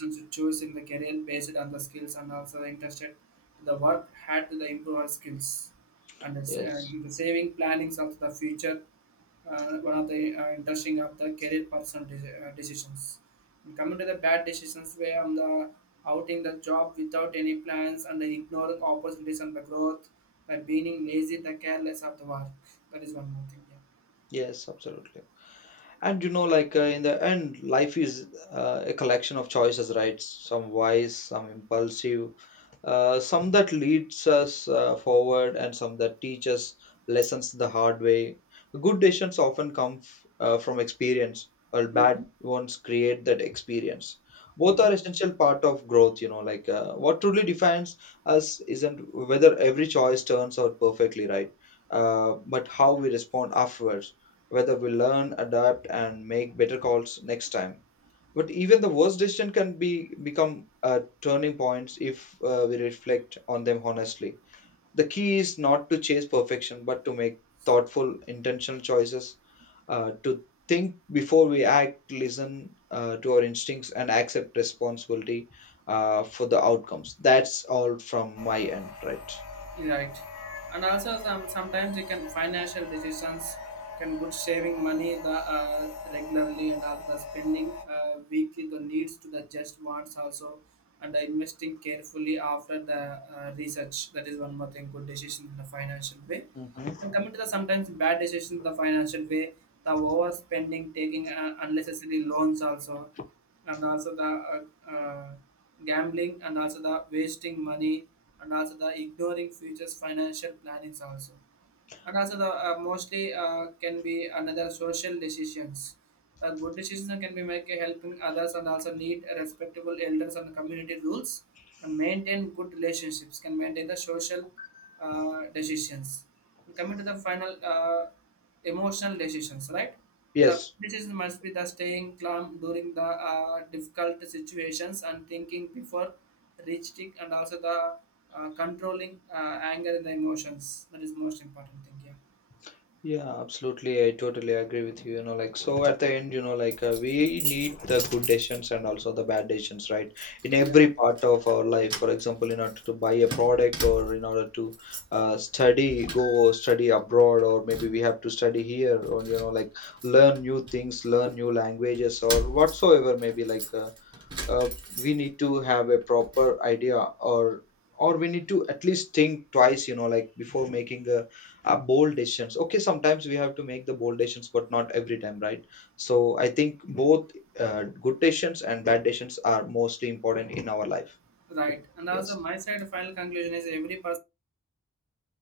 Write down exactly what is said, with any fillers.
choosing the career based on the skills and also interested the work had to the improve our skills and it's, uh, Yes. the saving plannings of the future uh, one of the uh, interesting of the career person de- uh, decisions. And coming to the bad decisions where on the outing the job without any plans and the ignoring opportunities and the growth by being lazy the careless of the work. That is one more thing. Yeah. Yes, absolutely. And you know, like uh, in the end, life is uh, a collection of choices, right? Some wise, some impulsive, uh, some that leads us uh, forward, and some that teach us lessons the hard way. Good decisions often come f- uh, from experience, while bad ones create that experience. Both are essential part of growth. You know, like uh, what truly defines us isn't whether every choice turns out perfectly right, uh, but how we respond afterwards, whether we learn, adapt, and make better calls next time. But even the worst decision can be become uh, turning points if uh, we reflect on them honestly. The key is not to chase perfection, but to make thoughtful, intentional choices, uh, to think before we act, listen uh, to our instincts, and accept responsibility uh, for the outcomes. That's all from my end, right? Right. And also some sometimes you can financial decisions can good saving money the uh, regularly and also the spending uh, weekly the needs to the just wants also and the investing carefully after the uh, research. That is one more thing good decision in the financial way. And coming to the sometimes bad decisions in the financial way, the overspending, taking uh, unnecessary loans also, and also the uh, uh, gambling, and also the wasting money, and also the ignoring futures financial plannings also and also the uh, mostly uh, can be another social decisions. The good decisions can be make helping others and also need respectable elders and community rules and maintain good relationships can maintain the social uh, decisions. Coming to the final uh, emotional decisions, right? The Yes. decision must be the staying calm during the uh, difficult situations and thinking before reaching and also the uh, controlling uh, anger and the emotions. That is most important thing. Yeah. Yeah, absolutely. I totally agree with you. You know, like, so at the end, you know, like, uh, we need the good decisions and also the bad decisions, right? In Yeah. every part of our life. For example, in order to buy a product or in order to uh, study, go study abroad, or maybe we have to study here, or, you know, like, learn new things, learn new languages, or whatsoever, maybe like, uh, uh, we need to have a proper idea, or or we need to at least think twice, you know, like before making a, a bold decisions. Okay, sometimes we have to make the bold decisions, but not every time, right? So I think both uh, good decisions and bad decisions are mostly important in our life. Right. And also Yes. my side final conclusion is every person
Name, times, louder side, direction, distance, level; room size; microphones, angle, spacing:
voice 1, 0.0-3.1 3.6-5.7 6.2-8.8 9.4-13.2 13.6-15.7 16.0-20.0 20.5-22.5 22.9-23.8 41.9-42.2 44.6-44.9 79.8-80.2 80.7-83.5 84.0-90.6 91.0-96.5 97.0-99.5 99.8-103.1 103.7-105.4 105.8-108.0 108.4-111.3 112.0-115.9 116.4-121.4 121.8-124.5 125.0-126.2 126.8-128.1 128.6-129.9 130.5-136.1 136.6-138.0 138.3-142.2 150.6-150.7 181.5-184.2, right 3 dB, 65° right, 0.6 m, -31 dB
voice 2, 6.5-6.9 24.3-25.0 26.0-32.3 32.8-36.7 37.1-38.3 38.7-40.1 40.4-41.4 41.7-42.2 42.4-51.5 51.9-54.1 54.5-57.8 58.3-63.2 63.5-64.3 64.9-67.3 67.7-69.3 69.9-70.4 70.7-75.4 75.9-79.4 96.6-97.1 130.3-130.7 143.0-163.9 164.5-167.6 168.0-177.2 177.6-181.0 182.1-182.2, left 5 dB, 35° left, 0.4 m, -25 dB
sound 1, 78.4-87.8, left 4 dB, 85° left, 0.6 m, -40 dB
Keys jangling, 146.7-149.0 149.4-149.6 150.2-150.8 151.1-151.6 151.8-154.3 154.7-155.2 155.5-156.7 157.0-158.1 158.6-158.7 159.0-161.4 161.9-165.5 165.9-166.5, right 3 dB, 20° right, 0.6 m, -37 dB
2.4 x 2.3 x 2.9 m
head